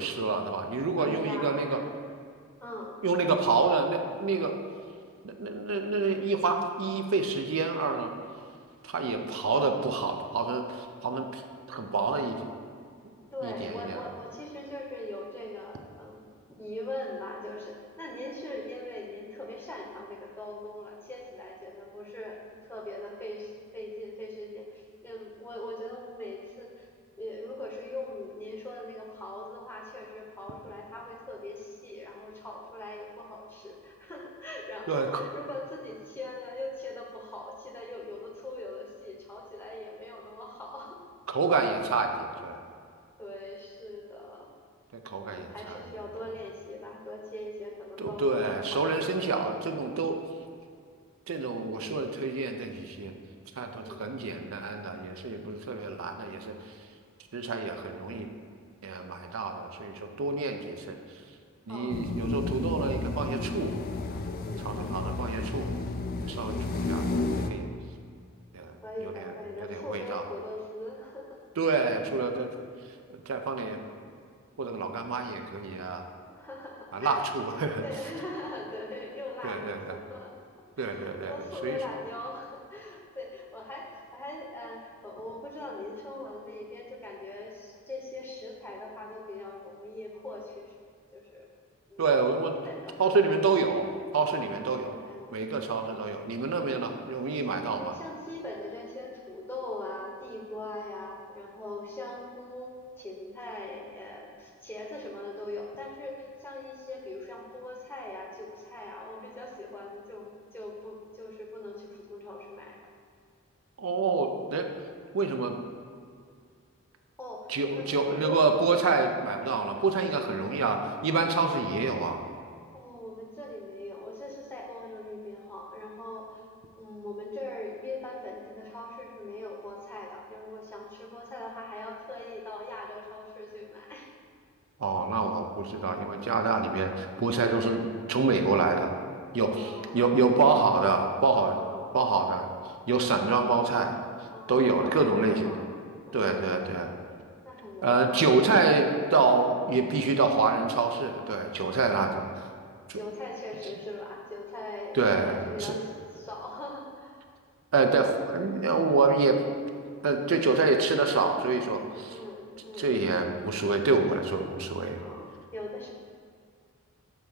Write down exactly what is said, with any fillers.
湿了，对吧？你如果用一个那个，嗯，用那个刨的，那那个，那那那那一花一费时间，二呢，它也刨的不好，刨的刨的很薄的一一点一点。我我其实就是有这个嗯疑问吧，就是那您是因为您特别擅长这个刀工了，切起来觉得不是特别的费费劲费时间。嗯，我我觉得我每次。呃，如果是用您说的那个刨子的话，确实刨出来它会特别细，然后炒出来也不好吃。然后如果自己切呢，又切的不好，切的又有的粗有的细，炒起来也没有那么好。口感也差一点，对。对，是的。对，口感也差。还是需要多练习吧，多切一些可能。对，熟能生巧，这种都，这种我说的推荐这几些菜都是很简单的，也是也不是特别难的，也是。食材也很容易，呃买到的，所以说多练几次。你有时候土豆呢，你可以放些醋，炒着炒着放些醋，稍微煮一下，可以，呃有点有点味道。对，除了这，再放点或者老干妈也可以啊，啊辣醋。对对，又辣。对对对，对对对，所以说。我不知道您生活的那一边，就感觉这些食材的话都比较容易获取，就是。对，我我超市里面都有，超市里面都有，每个超市都有。你们那边呢，容易买到吗？像基本的这些土豆啊、地瓜呀，然后香菇、芹菜、呃、茄子什么的都有。但是像一些，比如像菠菜呀、韭菜呀，我比较喜欢的就就不就是不能去普通超市买。哦，那为什么？哦，韭韭那个菠菜买不到了，菠菜应该很容易啊，一般超市也有啊。哦，我们这里没有，我这是在欧洲那边哈，然后嗯，我们这儿一般本地的超市是没有菠菜的，如果想吃菠菜的话，还要特意到亚洲超市去买。哦，那我不知道，因为加拿大里边菠菜都是从美国来的，有有有包好的，包好包好的。有散装包菜，都有各种类型的，对对对，呃，韭菜到也必须到华人超市，对，韭菜那种。韭菜确实是吧，韭菜对是少。呃，对，我也呃对韭菜也吃的少，所以说这也无所谓，对我来说无所谓。有的是。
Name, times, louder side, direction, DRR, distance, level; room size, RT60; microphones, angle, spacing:
voice 1, 0.0-1.8 3.0-4.6 5.2-8.1 8.8-11.4 11.7-12.5 13.4-14.0 34.9-35.1 41.3-42.6 45.1-45.8 48.0-50.2 51.3-53.1 53.6-56.5 57.3-58.3 58.8-61.0 61.7-63.7 64.6-65.8 66.2-67.7 68.5-68.8 69.0-69.1 69.6-70.2 71.6-72.5 73.3-73.8 74.6-76.0 76.9-77.8 79.4-79.9 80.8-81.3 81.6-81.8 92.0-92.5 93.0-93.9 94.1-95.0 95.3-97.9 113.8-114.7 115.1-115.6 117.5-122.2 134.8-139.0 139.3-141.6 141.9-142.5 142.9-144.0 144.5-145.5 146.1-146.9 147.8-152.2 152.9-153.0 154.9-155.4 155.7-155.8 157.7-159.4 160.0-162.2 162.8-165.0, right 4 dB, 85° right, 5 dB, 0.6 m, -27 dB
voice 2, 1.0-1.9 2.6-3.0 13.3-16.3 16.6-26.9 27.2-41.0 43.2-44.5 45.2-49.2 53.8-54.1 60.4-61.0 61.7-62.1 64.3-64.7 66.4-66.9 68.8-71.4 76.3-80.4 80.8-90.7 91.1-91.5 91.9-92.2 92.5-93.4 94.2-94.6 94.9-95.6 97.3-112.8 117.2-118.5 120.3-120.5 120.8-120.9 122.7-126.5 126.7-134.1 137.4-137.8 139.5-140.0 140.3-140.7 141.6-142.0 144.3-145.8 146.1-146.5 147.4-148.3 152.9-155.0 155.2-157.2 162.1-163.0 165.0-165.9, left 1 dB, 10° left, -1 dB, 0.9 m, -41 dB
sound 1, 61.9-67.5, left 3 dB, 45° left, 0.4 m, -32 dB
6.9 x 3.4 x 6.2 m, 2.1 s
head